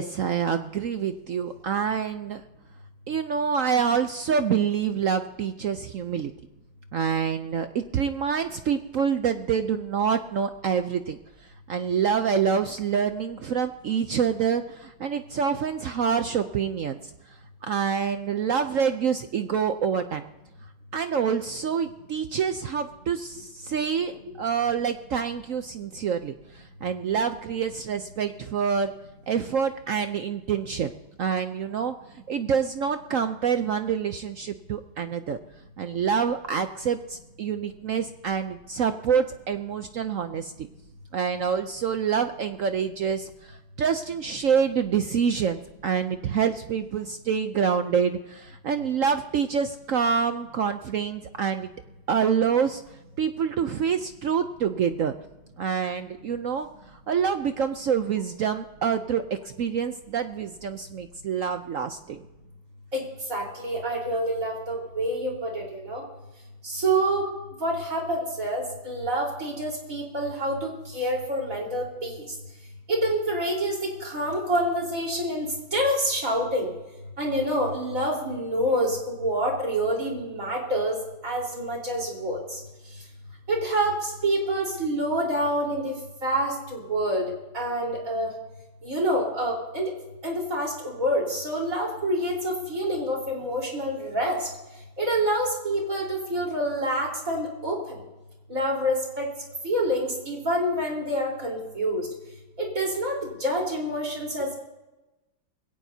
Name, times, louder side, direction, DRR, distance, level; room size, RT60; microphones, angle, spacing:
voice 1, 0.0-2.4 3.1-6.3 6.9-17.1 17.7-20.2 20.9-28.9 29.3-30.9 31.2-35.4 35.8-40.7 41.1-51.7 52.1-52.8 53.2-55.1 55.6-62.2, right 7 dB, 75° right, 8 dB, 0.7 m, -26 dB
voice 2, 63.3-66.0 66.6-67.3 67.6-72.3 72.9-76.7 77.2-81.0 81.2-82.6 83.5-85.9 86.2-88.3 88.8-89.9 90.2-94.5 95.0-98.0 98.5-99.3 99.6-102.1 102.6-104.5, right 1 dB, 40° right, -2 dB, 4.6 m, -27 dB
21.5 x 17.0 x 2.8 m, 1.0 s
omnidirectional pair, 2.1 m